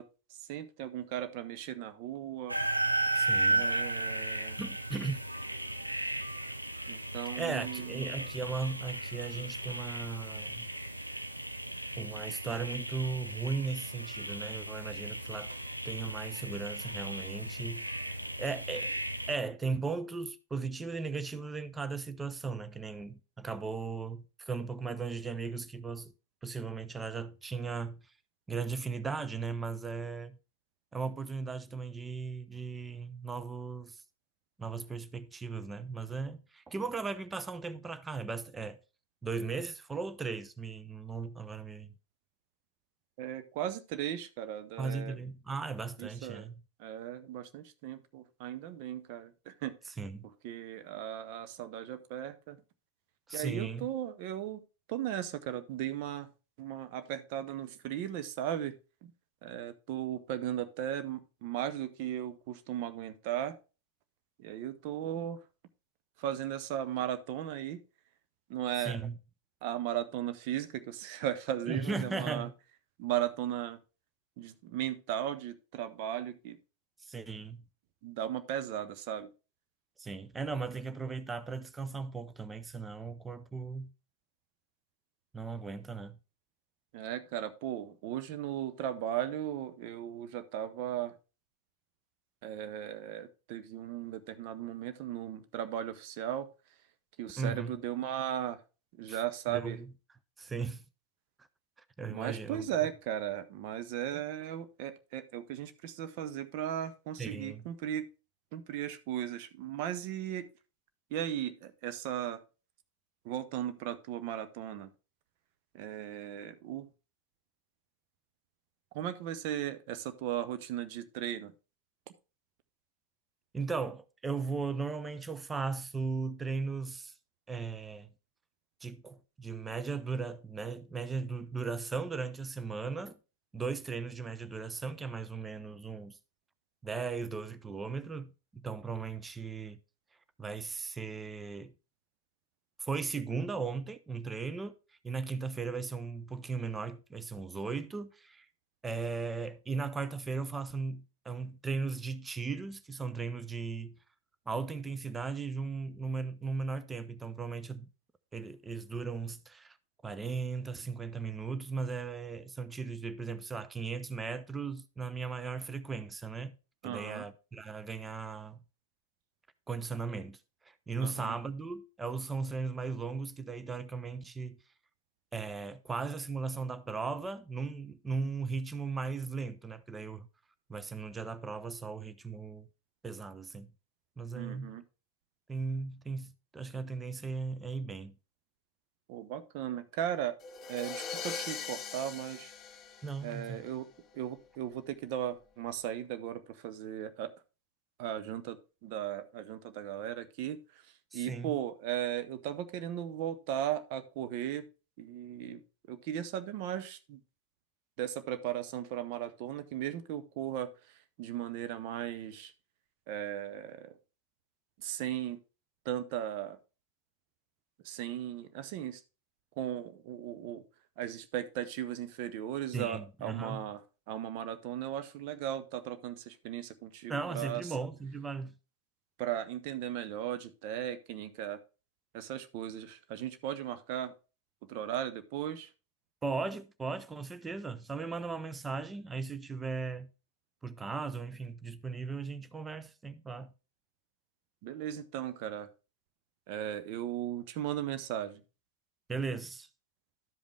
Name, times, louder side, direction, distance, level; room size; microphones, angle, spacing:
voice 1, 0.0-2.6 3.5-4.6 6.9-8.1 43.2-45.2 46.0-46.5 46.8-49.8 50.4-52.6 53.3-54.6 54.9-56.3 56.6-58.7 59.0-59.1 59.4-63.6 64.4-65.4 66.2-67.8 68.5-69.0 69.6-72.5 73.0-73.8 74.4-76.6 78.0-79.3 86.9-91.1 92.4-96.5 97.2-98.6 99.0-99.8 102.1-108.1 108.5-110.5 111.1-112.4 113.2-114.9 115.7-116.9 118.9-121.5 166.8-167.2 171.0-171.3 184.3-184.8 189.1-190.3 190.7-192.5 193.2-193.9 194.1-197.3 198.0-200.6 201.1-204.6 205.0-205.6 205.9-207.2 208.0-212.5 213.1-214.0 214.8-215.4 215.8-216.6 217.8-219.0 219.6-220.6 221.0-223.8 224.1-227.6 229.2-231.6 232.1-234.1 234.6-235.7 244.6-245.7 246.5-248.4, right 11 dB, 45° right, 0.8 m, -37 dB
sound 1, 2.5-19.4, right 2 dB, 85° right, 0.6 m, -35 dB
voice 2, 3.1-3.7 4.6-5.2 7.4-10.7 12.0-15.5 15.8-17.9 18.4-18.9 19.3-26.1 26.4-28.1 28.5-30.4 30.9-34.0 34.6-38.8 39.2-42.0 44.8-46.6 49.9-50.3 53.3-53.9 68.8-69.2 71.7-72.5 77.0-77.7 80.0-83.9 85.3-86.2 97.4-97.7 99.1-99.2 99.5-99.9 100.4-100.8 102.0-102.9 107.2-107.7 123.5-127.1 127.5-128.1 128.8-133.2 133.5-136.2 136.8-139.8 140.4-141.7 142.8-144.7 145.0-148.5 148.8-154.0 154.5-157.9 158.3-159.8 160.0-166.6 166.8-168.6 169.7-170.4 170.6-174.6 175.3-180.3 180.7-182.7 183.0-183.7 184.2-184.7 185.5-188.2 193.0-193.6 201.1-201.6 222.7-223.6 227.1-228.5 236.2-240.1 240.6-243.5 249.1-249.7, right 4 dB, 15° right, 0.6 m, -37 dB
sound 2, 190.4-193.7, left 5 dB, 25° left, 2.0 m, -41 dB
12.0 x 5.1 x 3.4 m
figure-of-eight pair, 90°, 0 cm